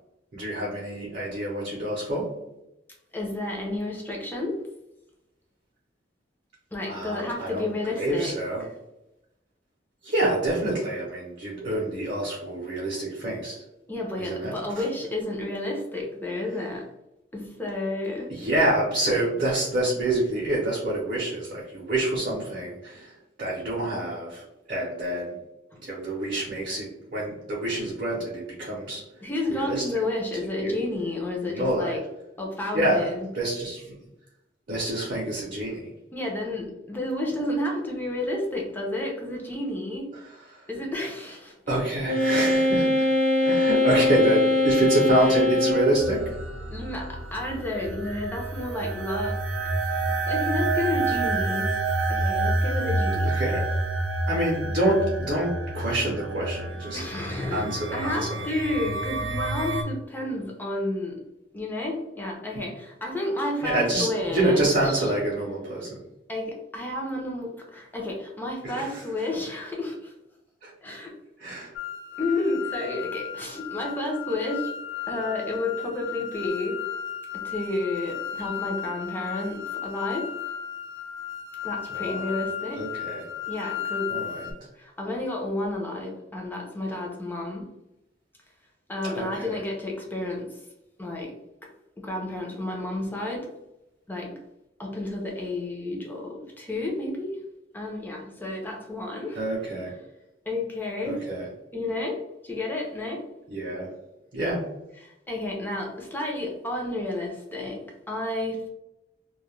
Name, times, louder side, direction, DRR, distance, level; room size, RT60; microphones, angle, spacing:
voice 1, 0.3-2.3 6.9-8.6 10.0-13.6 14.2-14.8 18.3-23.1 23.4-25.4 25.8-29.0 29.5-29.8 30.6-30.8 31.4-32.0 32.7-34.0 34.7-35.9 40.5-40.6 41.7-43.1 43.4-46.2 53.2-53.6 54.3-57.0 57.5-58.3 62.6-62.7 63.6-66.0 68.6-69.0 70.6-70.7 71.4-71.7 81.9-82.4 82.8-83.3 84.1-84.5 89.1-89.6 99.3-99.9 101.1-101.5 103.5-103.9 104.3-104.7, right 1 dB, 45° right, -5 dB, 0.6 m, -27 dB
voice 2, 3.1-4.6 6.7-8.3 8.6-8.7 13.9-16.9 17.3-18.3 25.7-25.8 29.2-32.0 32.4-33.3 36.1-40.1 40.7-41.5 45.2-45.3 46.7-49.4 49.8-51.8 52.1-53.4 56.9-61.2 61.5-65.1 66.3-70.1 70.8-71.1 72.2-74.7 75.1-76.8 77.3-80.3 81.6-82.8 83.5-84.1 84.8-87.7 88.9-90.6 91.0-91.3 92.0-93.5 94.1-94.4 94.8-97.4 97.7-99.4 100.5-101.2 101.7-103.2 105.0-108.7, left 2 dB, 10° left, -1 dB, 0.5 m, -31 dB
Wind instrument woodwind instrument, 42.1-46.1, left 2 dB, 50° left, 0.9 m, -22 dB
sound 1, 46.0-59.8, right 2 dB, 85° right, 0.4 m, -28 dB
sound 2, 71.8-84.5, left 9 dB, 85° left, 0.3 m, -35 dB
2.2 x 2.1 x 3.0 m, 0.90 s
head